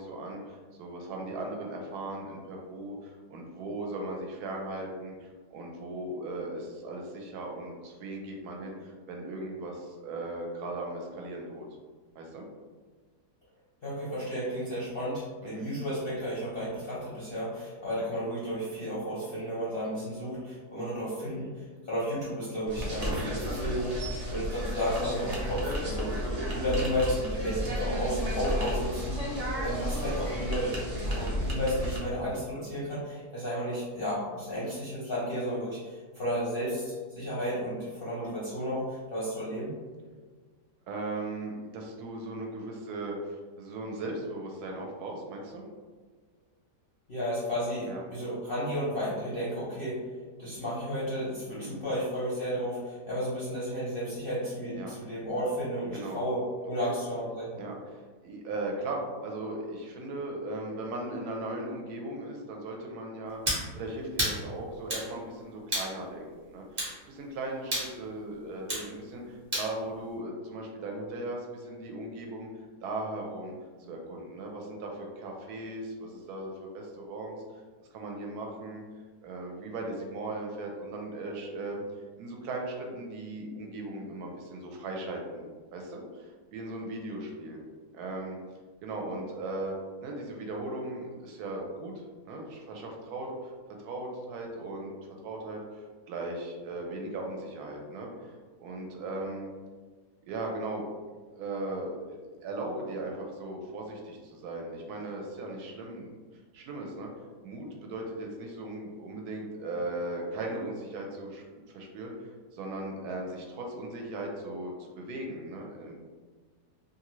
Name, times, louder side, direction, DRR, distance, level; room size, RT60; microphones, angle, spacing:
voice 1, 0.0-11.7 12.2-12.4 15.4-15.7 40.9-45.6 47.9-48.0 51.5-51.9 54.8-54.9 55.9-56.2 56.8-56.9 57.6-63.4 63.7-72.5 72.8-73.5 73.8-77.4 77.9-78.8 79.2-81.8 82.2-87.6 87.9-88.4 88.8-89.7 90.0-93.5 93.8-94.9 95.2-99.5 100.2-100.9 101.3-106.1 106.5-107.1 107.4-111.4 111.7-115.9, right 2 dB, 75° right, 1 dB, 1.0 m, -38 dB
voice 2, 13.8-24.0 24.3-30.7 31.0-39.7 47.1-50.0 50.4-57.6, equal, 55° left, -9 dB, 0.6 m, -33 dB
sound 1, 22.7-32.0, equal, 55° right, 0.4 m, -32 dB
sound 2, 63.5-63.7 64.2-64.4 64.9-65.1 65.7-65.9 66.8-67.0 67.7-67.9 68.7-68.9 69.5-69.7, equal, 30° right, 0.7 m, -30 dB
2.7 x 2.5 x 2.9 m, 1.4 s
omnidirectional pair, 1.7 m